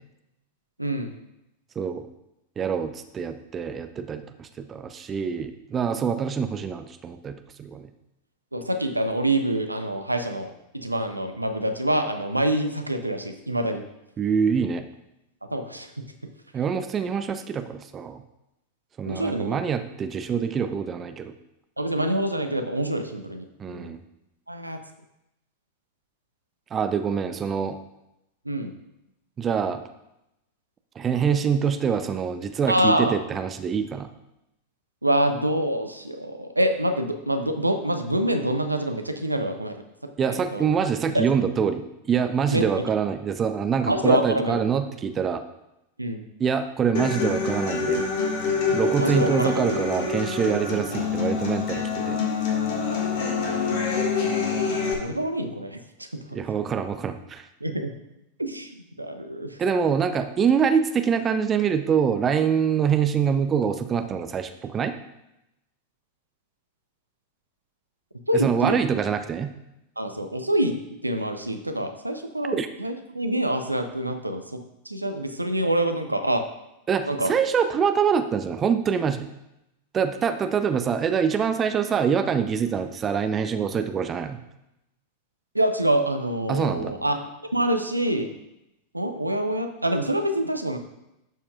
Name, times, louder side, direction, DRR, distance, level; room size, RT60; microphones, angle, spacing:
voice 1, 0.8-1.1 8.5-13.8 15.5-15.9 19.0-19.6 21.8-24.0 24.5-24.8 28.4-28.7 32.7-33.1 35.0-39.8 40.2-40.7 41.1-41.2 42.5-42.6 43.9-44.6 46.0-46.2 49.0-49.5 55.0-56.2 57.6-57.9 58.4-58.7 59.0-59.6 68.3-68.8 70.0-76.4 77.1-77.3 85.5-87.1 87.5-88.3 88.9-90.8, right 1 dB, 85° right, 6 dB, 0.7 m, -26 dB
voice 2, 1.8-2.1 2.6-7.9 14.2-14.8 16.5-18.2 19.0-21.3 23.6-24.0 26.7-27.8 29.4-29.8 31.0-34.1 40.2-45.4 46.4-48.0 48.7-52.2 56.3-57.5 59.6-65.0 68.3-69.5 72.5-72.7 76.9-79.3 79.9-84.4 86.5-86.9, right 7 dB, 25° right, 9 dB, 0.6 m, -25 dB
Human voice / Acoustic guitar, 46.9-54.9, left 4 dB, 50° left, 1.8 m, -26 dB
12.0 x 7.0 x 2.4 m, 0.87 s
figure-of-eight pair, 90°, 0 cm